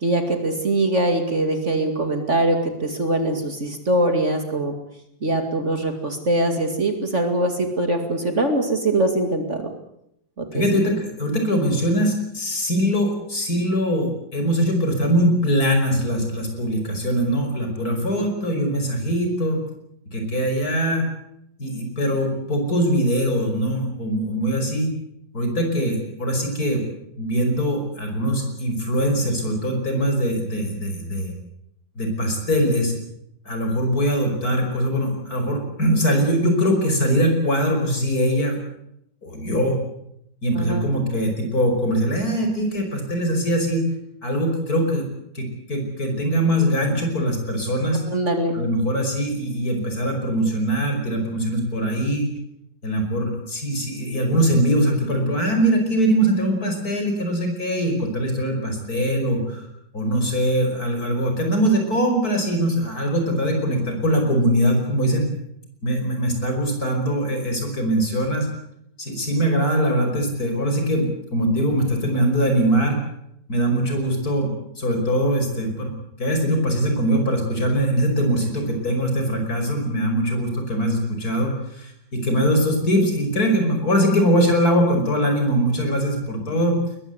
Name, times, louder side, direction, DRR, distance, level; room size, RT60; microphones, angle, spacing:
voice 1, 0.0-4.7 5.2-9.7 10.4-10.6 40.5-40.9 48.0-48.6, right 1 dB, 40° right, 6 dB, 2.7 m, -22 dB
voice 2, 10.5-19.6 20.1-21.1 21.6-25.0 25.3-26.8 27.2-31.3 32.0-32.9 33.5-38.6 39.2-39.8 40.4-43.9 44.2-45.1 45.3-48.0 48.5-52.3 52.8-59.7 59.9-65.3 65.8-68.5 69.0-73.0 73.5-75.9 76.2-86.8, equal, 50° left, 4 dB, 5.9 m, -22 dB
21.5 x 21.0 x 8.2 m, 0.78 s
omnidirectional pair, 2.1 m